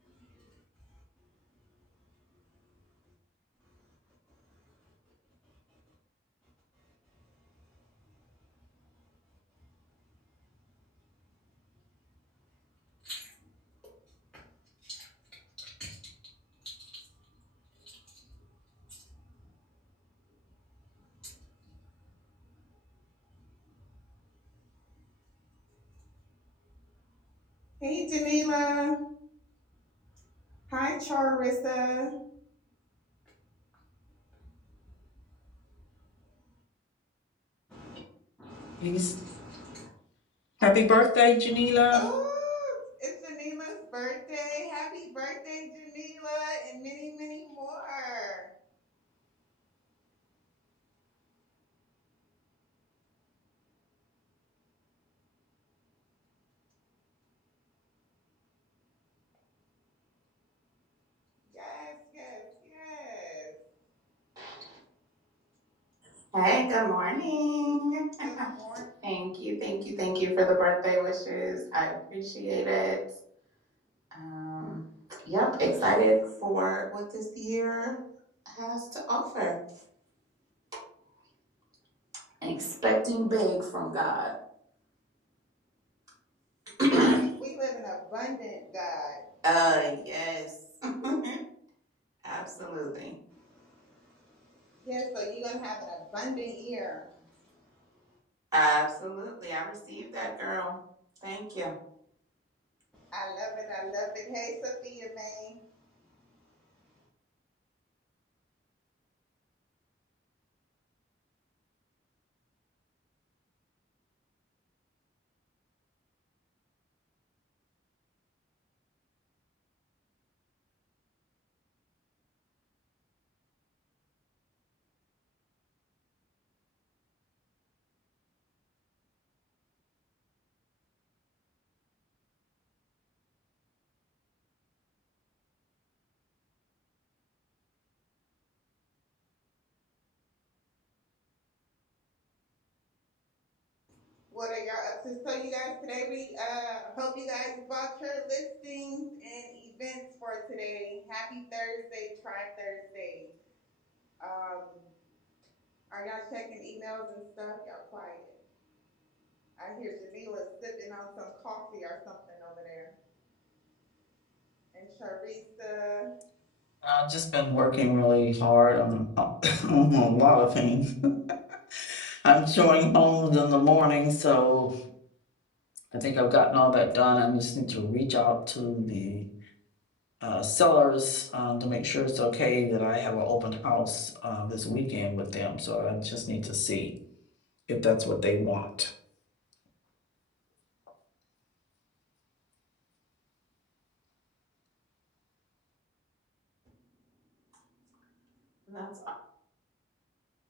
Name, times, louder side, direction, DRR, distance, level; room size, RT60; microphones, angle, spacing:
voice 1, 15.6-15.9 16.6-17.0 21.2-21.3 27.8-29.0 30.7-32.1 37.7-38.0 38.4-39.9 41.5-48.5 61.5-62.4 62.7-63.5 68.2-68.8 86.9-89.2 93.4-97.5 102.9-105.6 144.3-153.3 154.2-154.8 155.9-158.3 159.6-162.9 164.7-166.1, left 1 dB, 5° left, -8 dB, 0.5 m, -36 dB
voice 2, 38.8-39.1 40.6-42.0 166.8-171.2 171.5-174.8 175.9-179.3 180.2-186.9 187.7-188.9, left 3 dB, 80° left, 3 dB, 0.4 m, -24 dB
voice 3, 64.4-64.8 66.3-68.5 69.0-73.0 74.1-74.8 75.3-77.9 78.4-79.5 82.4-84.3 86.8-87.2 89.4-90.5 90.8-91.4 92.2-93.1 98.5-100.8 101.2-101.7 198.7-199.1, right 1 dB, 20° right, -5 dB, 1.2 m, -28 dB
3.0 x 2.2 x 2.3 m, 0.62 s
head